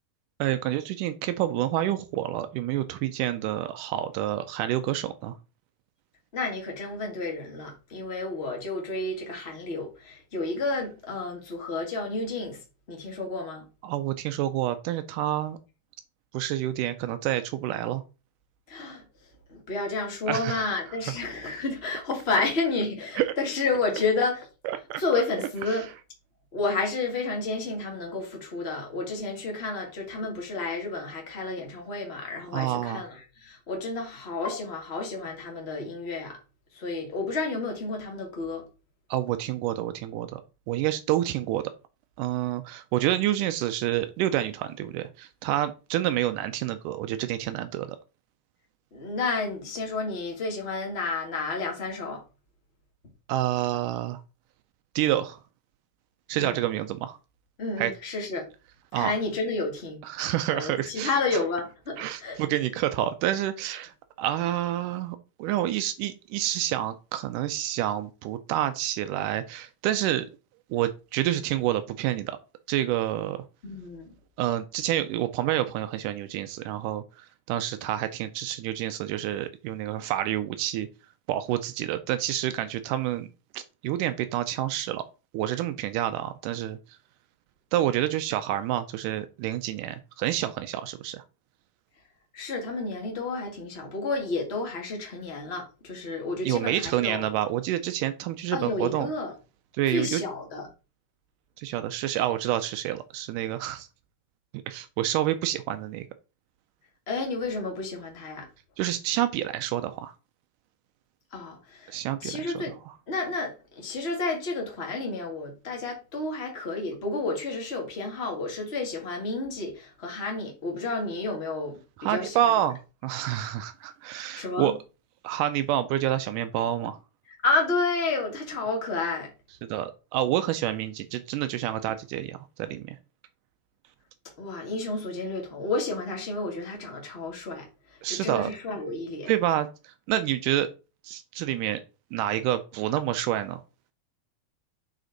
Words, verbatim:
哎，感觉最近 K-pop 文化又火了，有没有推荐的好的韩流歌手呢？那你可真问对人了，因为我就追这个韩流，有一个嗯、呃组合叫 New Jeans，你听说过吗？啊，我听说过，但是他不是有点可能再也出不来了。不要这样说嘛，但是好烦呀你。但是我觉得作为粉丝，我还是非常坚信他们能够复出的。我之前去看了，就是他们不是来日本还开了演唱会嘛，然后我也去看了，啊，我真的好喜欢好喜欢他们的音乐啊，所以我不知道你有没有听过他们的歌。啊，我听过的，我听过的，我应该是都听过的。嗯，我觉得 New Jeans 是六代女团，对不对？她真的没有难听的歌，我觉得这点挺难得的。那先说你最喜欢哪哪两三首？啊，Dido 是叫这个名字吗？嗯嗯，还是是，看来啊，你真的有听。呃，其他的有吗？不给你客套，但是啊，让我一时一一时想，可能想不大起来，但是我绝对是听过的，不骗你的。这个，嗯，呃，之前有我旁边有朋友很喜欢 New Jeans，然后当时他还挺支持 New Jeans，就是用那个法律武器保护自己的，但其实感觉他们有点被当枪使了，我是这么评价的啊。但是，但我觉得就是小孩儿嘛，就是零几年，很小很小，是不是？是他们年龄都还挺小，不过也都还是成年了，就是我觉得基本上有没还是有。成年的吧？我记得之前他们去日啊，有一本活动，个对，最有有小的。最小的是谁啊？我知道是谁了，是那个我稍微不喜欢的那个。哎，你为什么不喜欢他呀？就是相比来说的话，啊，相比来其实对，说的话，那那其实，在这个团里面，我大家都还可以。不过我确实是有偏好，我是最喜欢 Minzy 和 Honey，我不知道你有没有比哈尼较喜欢的人？棒，什么？我哈尼棒不是叫他小面包吗？啊，对，他超可爱。是的啊，我很喜欢민지，这真的就像个大姐姐一样在里面。哇，英雄所见略同。我喜欢他是因为我觉得他长得超帅，就真的是是的，帅我一脸。对吧？那你觉得这里面哪一个不那么帅呢？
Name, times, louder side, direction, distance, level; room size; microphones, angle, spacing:
voice 1, 0.4-5.3 13.8-15.6 16.3-18.0 20.3-20.8 23.2-23.3 24.6-25.0 25.7-25.9 32.5-33.0 39.1-40.4 40.7-41.6 42.2-48.0 53.3-54.2 55.0-55.4 56.3-57.2 57.8-57.9 58.9-59.1 60.0-61.4 62.0-70.3 70.7-72.4 72.7-73.5 74.4-80.9 81.3-83.3 83.5-85.0 85.3-86.8 87.7-91.2 96.4-99.1 99.7-100.2 101.6-103.9 104.7-106.1 108.8-110.1 111.9-112.6 122.0-124.7 125.2-127.0 129.6-133.0 138.0-138.5 139.3-140.7 141.0-141.8 142.1-143.6, right 13 dB, 90° right, 1.8 m, -28 dB
voice 2, 6.3-12.6 12.9-13.6 18.7-19.0 19.5-24.5 25.0-25.9 26.5-36.4 36.7-38.6 48.9-52.2 56.4-56.5 57.6-58.5 58.9-60.0 60.5-62.4 73.6-74.1 92.3-97.3 98.5-99.3 99.9-100.7 107.1-108.5 111.3-112.7 113.1-122.4 124.3-124.7 127.4-129.3 134.4-139.3, left 3 dB, 45° left, 0.8 m, -31 dB
8.0 x 4.2 x 3.9 m
omnidirectional pair, 4.3 m